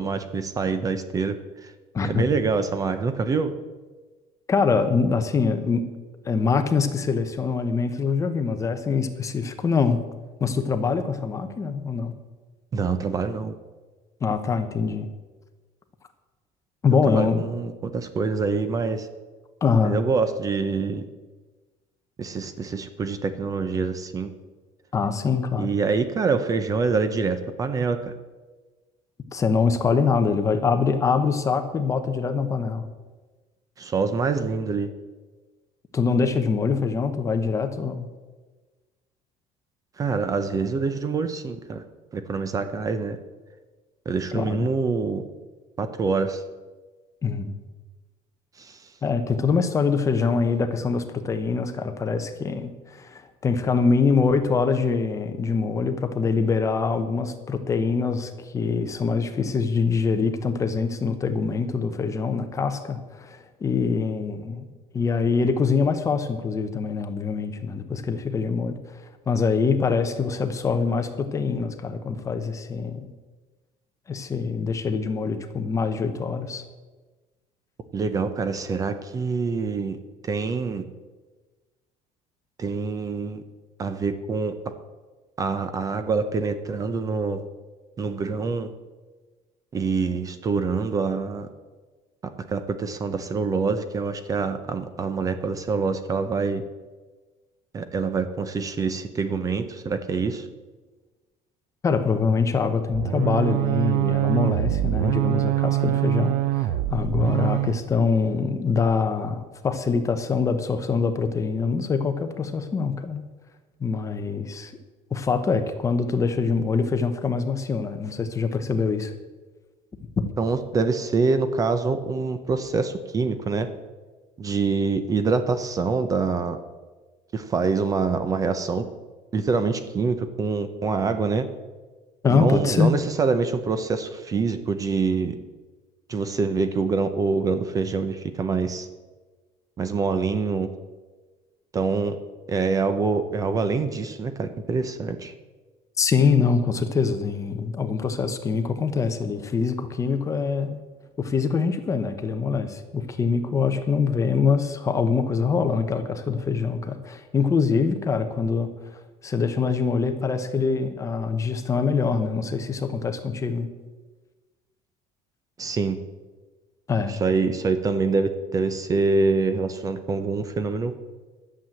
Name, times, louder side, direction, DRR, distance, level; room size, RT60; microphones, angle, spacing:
voice 1, 0.0-1.7 2.0-3.5 12.7-13.5 17.0-19.1 19.8-21.0 22.2-24.3 25.6-28.1 33.8-34.9 40.0-41.8 42.1-43.2 44.1-45.2 45.8-46.4 48.6-48.9 77.9-80.0 80.2-80.8 82.6-83.4 83.8-84.5 85.4-87.4 88.0-88.7 89.7-91.5 92.5-96.6 97.7-100.5 120.4-123.7 124.4-126.6 127.3-128.9 129.3-131.5 132.3-135.3 136.1-138.9 139.8-140.7 141.7-142.2 142.5-145.3 165.6-166.0 167.1-170.9, right 4 dB, 25° right, 10 dB, 0.6 m, -25 dB
voice 2, 1.9-2.3 4.5-5.9 6.2-10.0 10.4-12.1 14.2-15.1 16.8-17.4 19.6-20.0 24.9-25.7 29.3-32.8 35.9-38.1 44.3-44.7 47.2-47.6 49.0-64.6 64.9-69.0 69.3-73.1 74.1-76.6 101.8-113.2 113.8-114.7 115.1-119.1 132.2-132.9 146.0-150.8 151.2-158.7 159.2-163.7 166.9-167.1, left 5 dB, 20° left, 8 dB, 0.9 m, -24 dB
sound 1, 102.9-107.8, right 16 dB, 85° right, 0.5 m, -24 dB
11.5 x 7.5 x 7.6 m, 1.3 s
cardioid pair, 170°, 15 cm